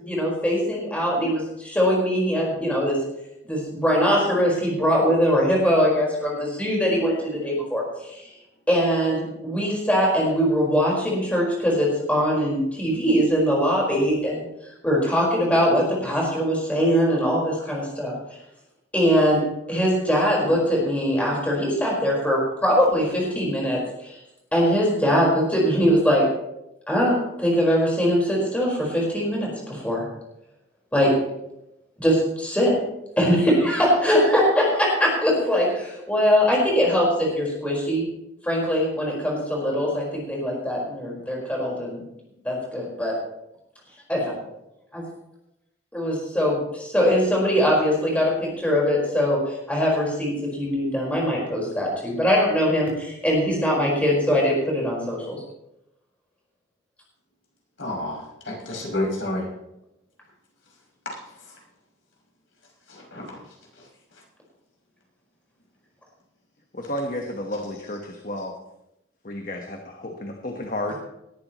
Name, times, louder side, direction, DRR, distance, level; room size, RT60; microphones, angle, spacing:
voice 1, 0.0-3.0 3.4-8.2 8.7-14.5 14.8-18.1 18.9-24.2 24.5-26.3 26.9-30.1 30.9-31.2 32.0-32.8 33.2-38.1 38.4-42.0 42.4-43.2 44.1-44.3 44.9-45.0 45.9-55.4 70.9-71.0, equal, 5° left, -3 dB, 4.8 m, -22 dB
voice 2, 57.8-59.5 61.1-61.6 62.9-63.4 63.8-63.9 67.5-67.6 68.4-68.5, left 1 dB, 90° left, -2 dB, 5.7 m, -31 dB
voice 3, 66.7-68.5 69.2-70.9, left 1 dB, 45° left, 2 dB, 1.4 m, -32 dB
19.0 x 13.5 x 3.1 m, 0.87 s
head